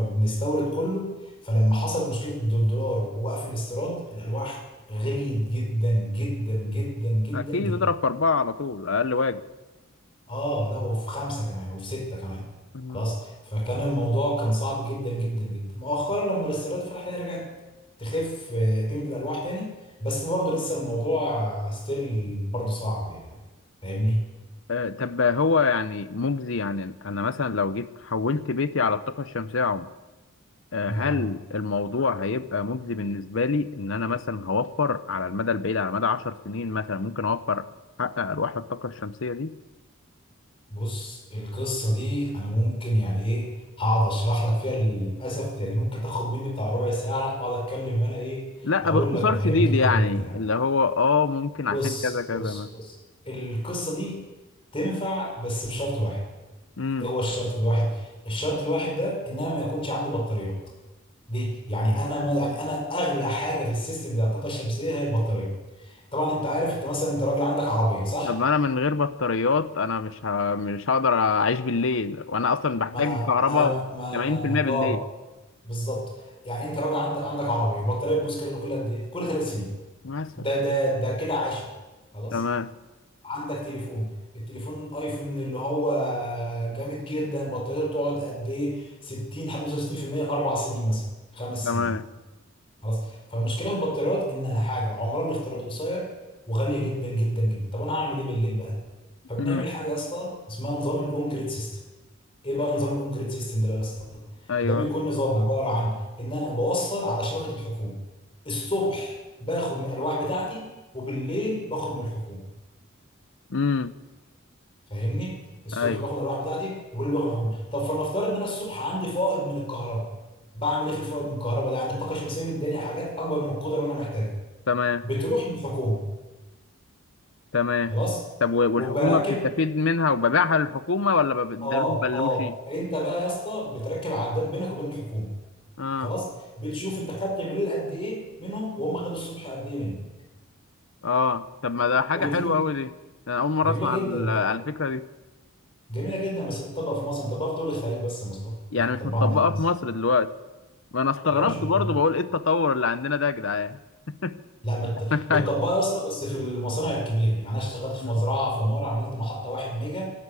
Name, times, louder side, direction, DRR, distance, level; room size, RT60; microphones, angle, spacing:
voice 1, 0.0-4.6 4.9-7.8 10.3-12.5 12.9-17.5 18.0-23.4 23.8-24.2 30.8-31.2 40.7-50.3 51.7-53.0 53.2-54.2 54.7-56.2 57.0-60.6 61.3-65.5 65.8-68.3 72.9-75.0 75.6-76.1 76.4-79.8 80.4-81.7 82.1-82.4 83.2-91.0 91.3-91.9 92.8-96.1 96.5-98.8 99.3-101.8 102.4-104.2 104.6-108.0 108.4-112.4 114.9-115.4 115.6-120.1 120.5-124.3 125.0-126.1 127.9-128.2 128.8-129.4 131.6-135.3 136.0-136.3 136.6-140.1 142.1-142.6 143.6-144.5 145.9-148.5 149.0-149.6 151.3-151.9 154.6-160.1, equal, 25° left, 0 dB, 4.9 m, -28 dB
voice 2, 7.3-9.4 12.7-13.0 24.7-29.9 30.7-37.7 38.0-39.5 48.6-52.7 56.8-57.1 68.2-73.7 74.1-75.0 80.0-80.3 82.3-82.7 91.6-92.0 96.8-96.9 99.4-99.7 104.5-104.9 113.5-113.9 115.7-116.0 124.7-125.0 127.5-127.9 128.4-129.2 129.6-132.5 135.8-136.1 141.0-142.9 143.3-145.0 148.7-150.3 150.9-153.8 154.1-154.4 155.1-155.5 158.0-158.1, left 4 dB, 65° left, 14 dB, 0.7 m, -25 dB
12.5 x 12.5 x 8.5 m, 1.1 s
head